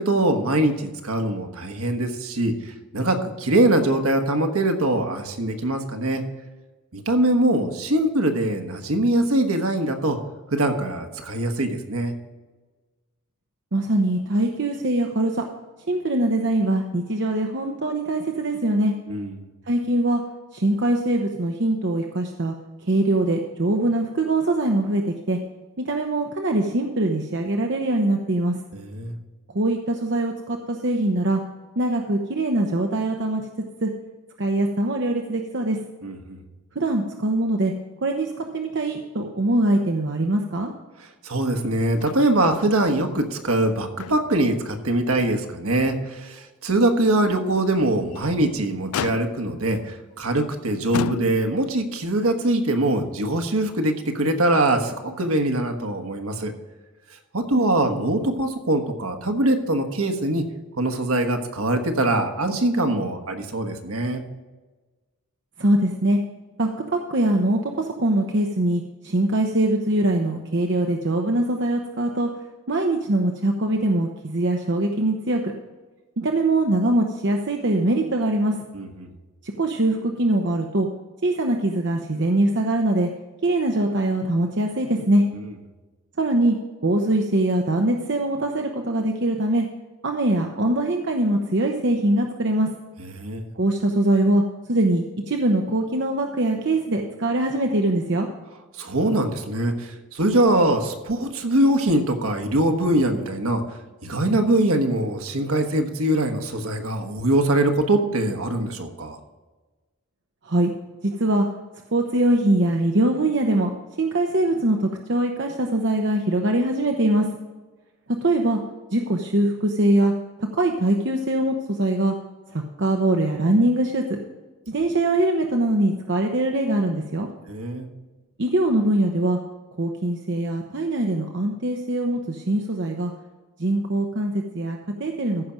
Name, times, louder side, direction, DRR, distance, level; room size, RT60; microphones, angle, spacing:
voice 1, 0.0-6.2 6.9-10.2 10.5-12.1 19.1-19.3 28.7-29.2 36.0-36.4 41.2-56.5 57.3-60.4 60.8-64.2 78.7-79.1 85.3-85.5 93.1-93.5 98.8-103.6 104.0-109.2 127.5-127.9, right 1 dB, 70° right, 4 dB, 1.4 m, -23 dB
voice 2, 13.7-15.4 15.9-18.9 19.7-20.2 20.5-22.5 22.8-25.4 25.8-28.6 29.5-31.4 31.8-33.5 33.8-33.9 34.4-35.8 36.7-37.7 38.0-40.7 57.6-57.7 65.6-66.2 66.6-72.3 72.7-75.5 76.2-78.6 79.4-80.9 81.2-83.1 83.4-85.2 86.2-86.6 86.8-89.7 90.0-92.8 93.6-94.4 94.7-98.3 110.4-110.7 111.0-111.5 111.9-113.7 114.0-117.3 118.2-118.6 118.9-120.1 120.4-122.1 122.5-124.2 124.7-127.3 128.4-129.4 129.8-133.1 133.6-135.5, right 1 dB, 55° right, 2 dB, 0.9 m, -22 dB
Motor vehicle (road), 42.0-42.6 42.9-43.0 43.5-44.5 44.9-45.0 45.6-45.7 47.9-48.4 48.9-49.6 50.4-50.5 50.9-51.7 52.8-52.9, left 8 dB, 70° left, 0.3 m, -32 dB
14.5 x 5.9 x 5.1 m, 1.2 s
head